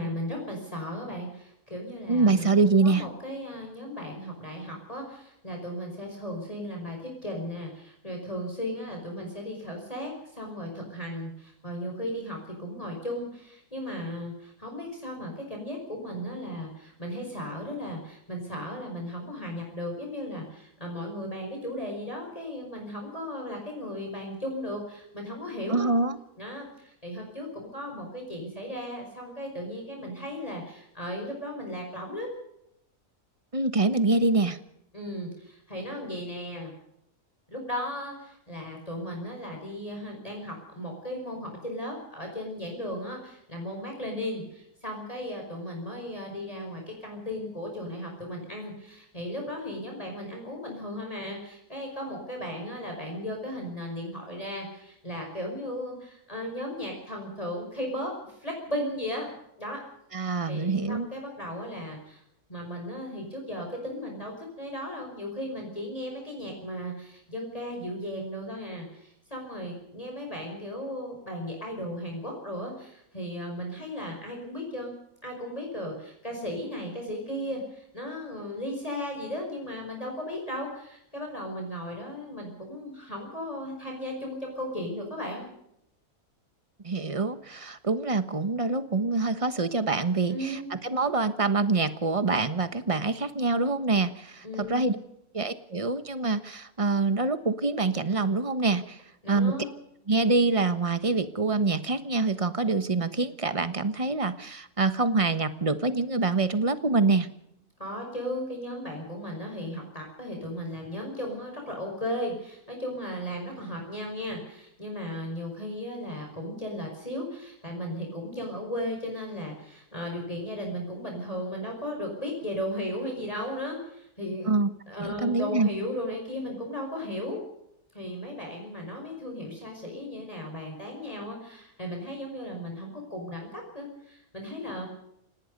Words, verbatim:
mình rất là sợ á bạn, kiểu như Ừm, là, bạn sợ điều gì có nè? một cái, a, nhóm bạn học đại học á, là tụi mình sẽ thường xuyên làm bài thuyết trình nè, rồi thường xuyên á là tụi mình sẽ đi khảo sát, xong rồi thực hành, rồi nhiều khi đi học thì cũng ngồi chung. Nhưng mà hổng biết sao mà cái cảm giác của mình á là mình hay sợ, đó là mình sợ là mình hổng có hòa nhập được. Giống như là, ờ, mọi người bàn cái chủ đề gì đó, cái mình hổng có là cái người bàn chung được, mình hổng có hiểu À á. há. Đó, thì hôm trước cũng có một cái chuyện xảy ra, xong cái tự nhiên cái mình thấy là, ờ, lúc đó mình lạc lõng lắm. Ừm, kể mình nghe đi nè. Ừm, thì nó vầy nè, lúc đó á là tụi mình á là đi h đang học một cái môn học ở trên lớp, ở trên giảng đường á là môn Mác Lênin, xong cái, ơ, tụi mình mới, ơ, đi ra ngoài cái căng tin của trường đại học tụi mình ăn. Thì lúc đó thì nhóm bạn mình ăn uống bình thường thôi mà, cái có một cái bạn á là bạn giơ cái hình nền điện thoại ra là, kiểu như, ờ, nhóm nhạc thần tượng K-pop, Blackpink gì á. Đó, À, mình thì hiểu. xong cái bắt đầu á là mà mình á thì trước giờ cái tính mình đâu thích mấy đó đâu, nhiều khi mình chỉ nghe mấy cái nhạc mà dân ca dịu dàng đồ thôi à. Xong rồi nghe mấy bạn, kiểu, bàn về idol Hàn Quốc đồ á, thì, ờ, mình thấy là ai cũng biết trơn, ai cũng biết, ờ, ca sĩ này, ca sĩ kia, nó, ờ, Lisa gì đó, nhưng mà mình đâu có biết đâu. Cái bắt đầu mình ngồi đó mình cũng hổng có tham gia chung trong câu chuyện được á bạn. Hiểu, đúng là cũng đôi lúc cũng hơi khó xử cho bạn vì, à, Ừm. cái mối quan tâm âm nhạc của bạn và các bạn ấy khác nhau, đúng hông nè? Thật ra thì Ừm. dễ hiểu nhưng mà, ờ, đôi lúc cũng khiến bạn chạnh lòng, đúng hông nè? Ờ, kể Đó. nghe đi là ngoài cái việc gu âm nhạc khác nhau thì còn có điều gì mà khiến cả bạn cảm thấy là, à, không hòa nhập được với những người bạn bè trong lớp của mình nè? Có chứ, cái nhóm bạn của mình á thì học tập á thì tụi mình làm nhóm chung á rất là ô kê, nói chung là làm rất là hợp nhau nha. Nhưng mà nhiều khi á là cũng chênh lệch xíu, tại mình thì cũng dân ở quê cho nên là, ờ, điều kiện gia đình mình cũng bình thường, mình đâu có được biết về đồ hiệu hay gì đâu nữa, thì, Ờ, mình hiểu ờ, tâm lý đồ nè. hiệu đồ này kia mình cũng đâu có hiểu. Thì mấy bạn mà nói mấy thương hiệu xa xỉ như thế nào bàn tán nhau á, thì mình thấy giống như là mình hổng có cùng đẳng cấp á. Mình thấy là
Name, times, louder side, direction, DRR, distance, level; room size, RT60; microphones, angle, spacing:
voice 1, 0.0-25.9 26.4-32.4 34.9-36.7 37.5-59.3 59.6-59.8 60.5-62.2 62.5-74.9 75.2-85.5 90.3-90.7 94.4-95.0 99.2-99.7 107.8-124.5 124.9-127.4 127.9-134.9, equal, 25° left, 1 dB, 5.4 m, -36 dB
voice 2, 2.1-3.0 25.7-26.2 33.5-34.6 60.1-61.1 86.8-95.0 95.3-99.0 99.3-99.6 100.1-107.3 124.5-124.7 125.0-125.7, right 3 dB, 25° right, 11 dB, 1.2 m, -25 dB
27.0 x 18.5 x 5.4 m, 0.78 s
omnidirectional pair, 1.6 m